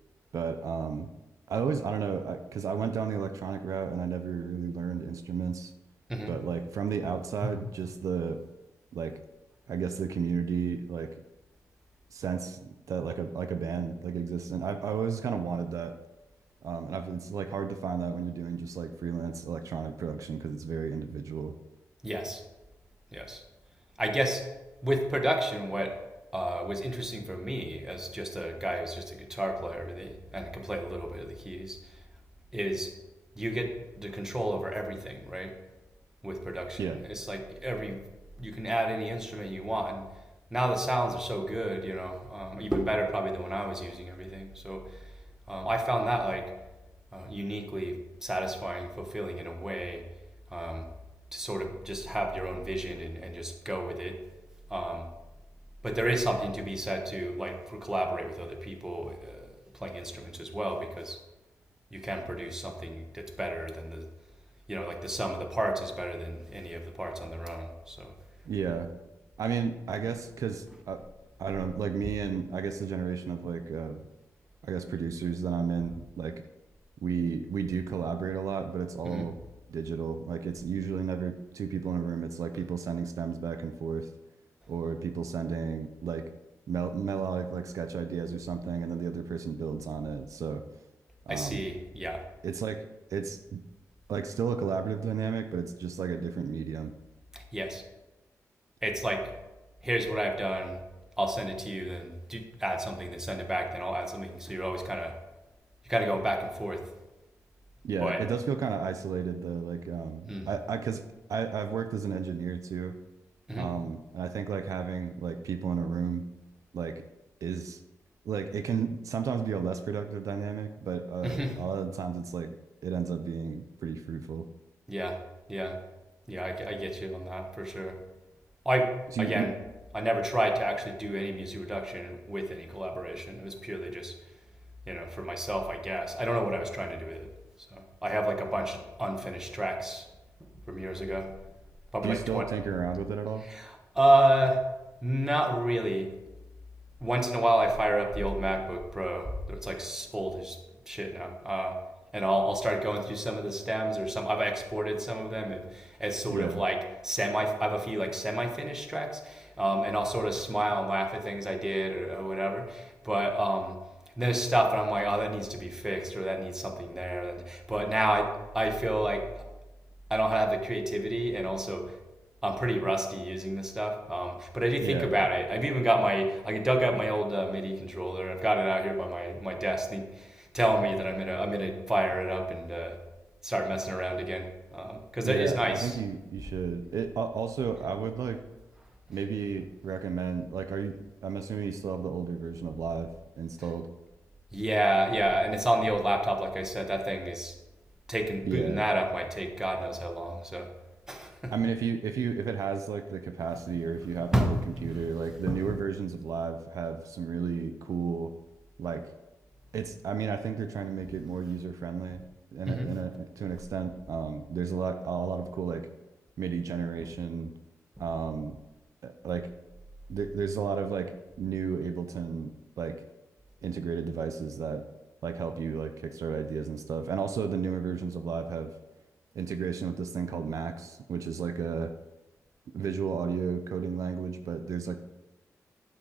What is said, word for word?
But um, I always, I don't know, because I, I went down the electronic route and I never really learned instruments. Mm-hmm. But like from the outside, just the, like, I guess the community, like, sense that like a like a band like exists, and I've I always kind of wanted that, um, and I've, it's like hard to find that when you're doing just like freelance electronic production because it's very individual. Yes, yes. I guess with production, what uh, was interesting for me as just a guy who's just a guitar player and can play a little bit of the keys, is you get the control over everything, right? With production, yeah. It's like every you can add any instrument you want. Now the sounds are so good, you know, um, even better probably than when I was using everything. So um, I found that like uh, uniquely satisfying, fulfilling in a way, um, to sort of just have your own vision and, and just go with it. Um, but there is something to be said to like for collaborate with other people uh, playing instruments as well, because you can produce something that's better than the, you know, like the sum of the parts is better than any of the parts on their own. So yeah. I mean, I guess because, uh, I don't know, like me and I guess the generation of like, uh, I guess producers that I'm in, like we we do collaborate a lot, but it's all mm-hmm. digital. Like it's usually never two people in a room. It's like people sending stems back and forth, or people sending like mel- melodic like sketch ideas or something, and then the other person builds on it. So um, I see, yeah. It's like, it's like still a collaborative dynamic, but it's just like a different medium. Yes. It's like, here's what I've done, I'll send it to you, then do add something, then send it back, then I'll add something. So you're always kind of, you kind of go back and forth. Yeah, but it does feel kind of isolated though. Like, um, mm. I, I, cause I, I've worked as an engineer too. Mm-hmm. Um, and I think like having like people in a room, like is like, it can sometimes be a less productive dynamic, but uh, a lot of the times it's like, it ends up being pretty fruitful. Yeah, yeah. Yeah, I, I get you on that for sure. I, again, I never tried to actually do any music production with any collaboration. It was purely just, you know, for myself, I guess. I don't know what I was trying to do with it. So I have like a bunch of unfinished tracks from years ago. Probably do you like still twenty tinker around with it at all? Uh, not really. Once in a while I fire up the old MacBook Pro. It's like old as shit now. Uh, and I'll, I'll start going through some of the stems, or some, I've exported some of them and it's sort of like semi, I have a few like semi-finished tracks, um, and I'll sort of smile and laugh at things I did or, or whatever. But um, there's stuff that I'm like, oh, that needs to be fixed, or that needs something there. But now I, I feel like I don't have the creativity, and also I'm pretty rusty using this stuff. Um, but I do think yeah. about it. I've even got my, I dug up my old uh, MIDI controller. I've got it out here by my, my desk, telling me that I'm gonna I'm gonna fire it up and uh, start messing around again, because um, it yeah, is nice. I think you, you should. It also, I would like maybe recommend, like, are you? I'm assuming you still have the older version of Live installed. Yeah, yeah, and it's on the old laptop. Like I said, that thing is taking booting yeah. that up might take God knows how long. So. I mean, if you if you if it has like the capacity, or if you have another computer, like the newer versions of Live have some really cool like. It's, I mean, I think they're trying to make it more user-friendly in a, mm-hmm. in a, to an extent. Um, there's a lot, a lot of cool, like, MIDI generation. Um, like, there, there's a lot of, like, new Ableton, like, integrated devices that, like, help you, like, kickstart ideas and stuff. And also the newer versions of Live have integration with this thing called Max, which is, like, a visual audio coding language, but there's, like,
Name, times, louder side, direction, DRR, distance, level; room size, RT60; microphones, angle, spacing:
voice 1, 0.3-1.1 1.5-5.7 6.3-8.4 8.9-9.2 9.7-11.1 12.1-15.9 16.6-21.5 36.8-37.0 68.5-68.9 69.4-71.1 71.4-74.0 74.6-76.4 77.0-79.4 79.7-84.1 84.7-86.3 86.7-90.6 91.3-91.6 92.4-93.6 94.1-97.0 107.8-113.0 113.5-116.3 116.7-117.0 117.4-117.8 118.2-122.5 122.8-124.5 129.1-129.5 142.0-143.5 156.3-156.6 174.8-175.1 185.2-188.4 189.1-193.9 198.4-198.8 201.5-208.3 208.8-209.1 209.7-212.3 212.5-215.9 216.4-217.5 218.0-218.6 219.0-219.5 220.1-223.0 223.6-224.9 225.2-228.7 229.3-231.9 232.7-235.0, right 6 dB, 65° right, 9 dB, 0.6 m, -33 dB
voice 2, 22.0-22.4 23.1-23.4 24.0-24.5 24.8-26.0 26.3-31.8 32.5-32.9 33.4-35.6 36.2-38.0 38.4-40.1 40.5-45.0 45.5-46.5 47.1-47.9 48.2-50.1 50.5-50.9 51.3-54.2 54.7-55.1 55.8-61.2 61.9-64.1 64.7-68.1 79.0-79.3 91.3-92.2 97.3-97.8 98.8-99.3 99.8-100.8 101.2-105.2 105.8-106.9 108.0-108.2 110.3-110.5 113.5-113.7 121.2-121.6 124.9-125.2 125.5-125.8 126.3-128.0 128.6-129.5 129.9-134.2 134.9-137.3 137.7-140.1 140.7-141.3 141.9-142.5 143.5-144.7 145.0-146.1 147.0-150.6 150.9-151.8 152.1-163.8 164.2-169.3 170.1-172.0 172.4-183.0 183.4-186.0 194.5-197.6 198.1-200.7 201.1-201.5 204.3-204.5 204.9-205.0 205.5-205.8 212.7-212.9, right 1 dB, 10° right, 4 dB, 1.2 m, -30 dB
11.5 x 6.3 x 4.9 m, 1.0 s
wide cardioid pair, 160°, 6 cm